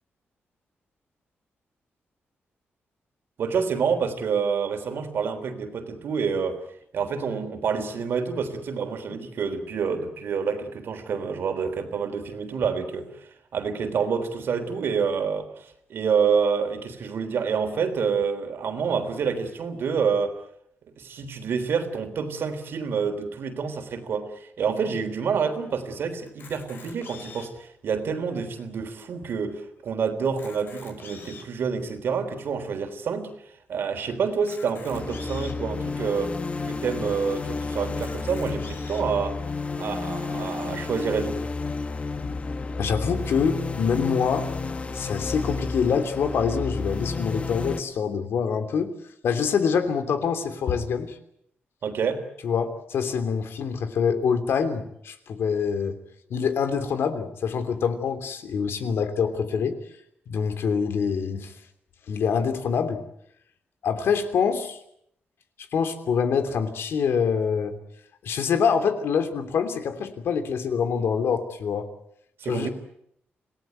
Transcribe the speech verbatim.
Bon, tu vois, c'est marrant parce que euh, récemment, je parlais un peu avec des potes et tout, et, euh, et en fait, on, on parlait cinéma et tout, parce que tu sais, bah, moi, je t'avais dit que depuis, euh, depuis euh, là, quelques temps, je, quand même, je regarde quand même pas mal de films et tout, là, avec, euh, avec Letterboxd, tout ça et tout, et, euh, et, euh, et qu'est-ce que je voulais dire? Et en fait, euh, à un moment, on m'a posé la question de euh, si tu devais faire ton top cinq films euh, de tous les temps, ça serait quoi? Et en fait, j'ai eu du mal à répondre parce que c'est vrai que c'est hyper compliqué quand tu y penses. Il y a tellement de films de fous que, qu'on adore, qu'on a vu quand on était plus jeune, et cetera, que tu vois, en choisir cinq. Euh, je sais pas toi si t'as un peu un top cinq ou un truc euh, que t'aimes euh, tu vois, faire comme ça. Moi j'ai pris du temps à, à- à choisir et tout. J'avoue que même moi, c'est assez compliqué. Là, tu vois, par exemple, je vais aller sur mon Letterboxd histoire de voir un peu. Bah, je sais déjà que mon top un, c'est Forrest Gump. Ok. Tu vois, ça, c'est mon film préféré all time. Je pourrais... Il est indétrônable, sachant que Tom Hanks est aussi mon acteur préféré. Donc, euh, il est... il est indétrônable. Après, je pense, je pense que je pourrais mettre un petit. euh, Je sais pas, en fait, là, je- le problème, c'est qu'après, je peux pas les classer vraiment dans l'ordre, tu vois. C'est Genre, j'ai- où?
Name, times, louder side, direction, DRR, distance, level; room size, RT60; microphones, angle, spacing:
voice 1, 3.4-6.6 6.9-20.4 21.0-33.3 33.7-36.3 36.6-39.4 39.8-41.4 51.8-52.2 72.4-72.7, right 6 dB, 65° right, 8 dB, 3.6 m, -28 dB
Camera, 26.3-27.7 28.3-28.4 28.6-28.8 29.3-29.4 30.2-31.6 32.2-32.3 34.3-35.6 36.3-36.4 36.7-36.8 37.8-39.0, left 5 dB, 60° left, 4.7 m, -46 dB
sound 1, 34.9-47.8, left 3 dB, 30° left, 1.5 m, -31 dB
voice 2, 42.8-44.5 44.9-48.9 49.2-51.1 52.4-55.9 56.3-59.8 60.3-61.5 62.1-63.0 63.8-64.8 65.7-67.8 68.2-71.9 72.5-72.7, left 6 dB, 75° left, 8 dB, 3.2 m, -25 dB
27.5 x 18.0 x 9.3 m, 0.73 s
wide cardioid pair, 150°, 4 cm